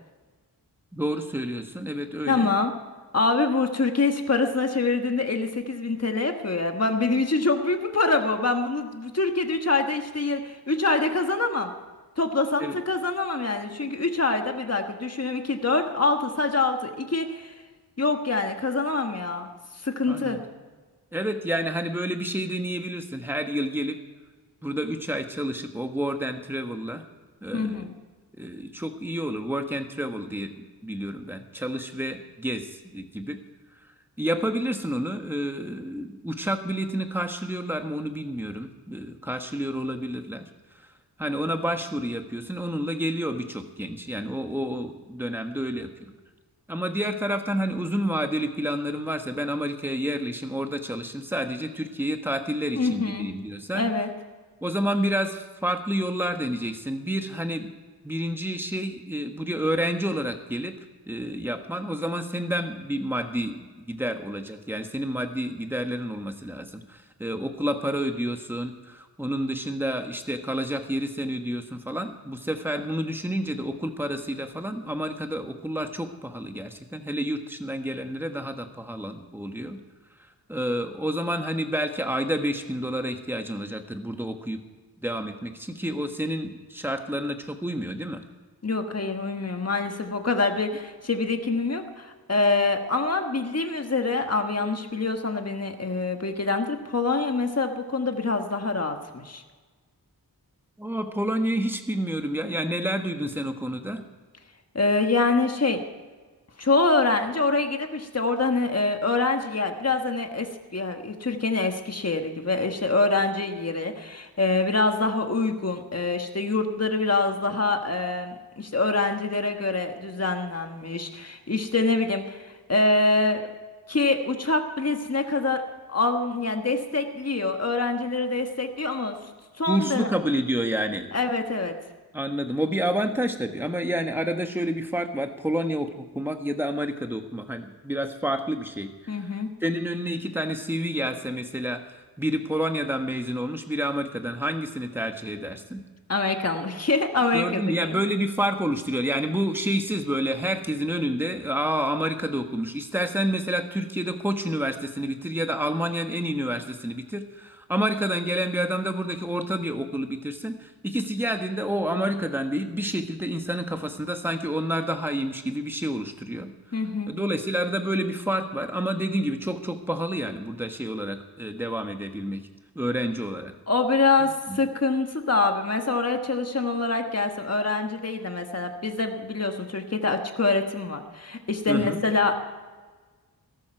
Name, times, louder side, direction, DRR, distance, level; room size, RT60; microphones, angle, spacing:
voice 1, 0.9-2.5 12.6-12.8 20.1-20.4 21.1-24.0 24.6-27.0 27.4-27.9 28.4-33.4 34.2-40.4 40.8-40.9 41.2-46.1 46.7-53.9 54.6-57.7 58.0-60.7 61.1-79.8 80.5-84.6 85.0-88.2 100.8-104.0 129.7-131.1 132.1-138.9 139.6-141.8 142.2-145.8 147.3-166.5 167.1-172.4 172.7-173.5 174.2-174.6 181.7-182.0, equal, 5° right, 6 dB, 1.3 m, -29 dB
voice 2, 2.3-2.7 3.1-11.7 12.2-17.5 18.0-19.5 19.8-20.4 27.5-27.9 52.8-53.3 53.7-54.1 88.6-99.4 104.7-105.8 106.6-123.4 123.9-125.6 125.9-129.2 129.6-130.1 131.1-131.7 139.1-139.5 146.1-148.0 166.7-167.1 173.7-182.4, left 3 dB, 40° left, 5 dB, 1.5 m, -25 dB
17.0 x 14.0 x 4.6 m, 1.4 s
wide cardioid pair, 95°, 40 cm